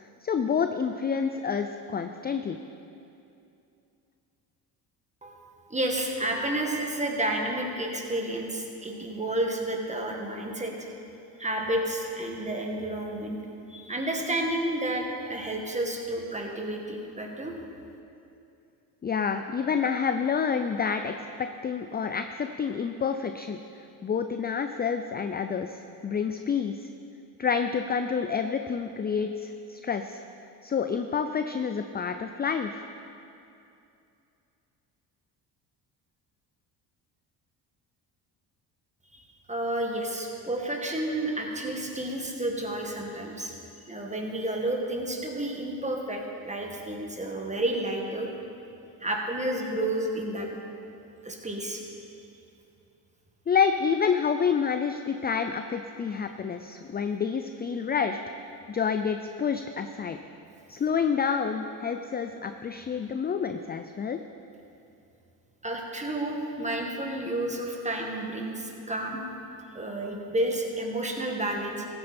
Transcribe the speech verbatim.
So both influence us constantly. Yes, happiness is a dynamic experience. It evolves with our mindset, habits, and the environment. Understanding that helps us to cultivate it better. Yeah, even I have learned that expecting or accepting imperfection, both in ourselves and others, brings peace. Trying to control everything creates stress. So, imperfection is a part of life. Uh, yes, perfection actually steals the joy sometimes. Uh, when we allow things to be imperfect, life feels uh, very lighter. Happiness grows in that space. Like, even how we manage the time affects the happiness. When days feel rushed, joy gets pushed aside. Slowing down helps us appreciate the moments as well. A true mindful use of time brings calm. Uh, it builds emotional balance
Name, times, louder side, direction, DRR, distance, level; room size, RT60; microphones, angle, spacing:
voice 1, 0.2-2.6 19.0-21.1 21.4-23.6 24.0-26.8 27.4-30.2 30.6-32.8 53.5-58.2 58.7-60.2 60.7-64.2, left 6 dB, 20° left, 8 dB, 0.4 m, -28 dB
voice 2, 5.7-10.7 11.4-13.4 13.7-17.6 39.1-39.2 39.5-43.6 43.9-48.3 49.0-50.5 51.2-51.8 65.6-69.3 69.7-71.9, right 1 dB, 15° right, 1 dB, 1.9 m, -31 dB
14.5 x 8.9 x 4.4 m, 2.7 s
supercardioid pair, 70°, 45 cm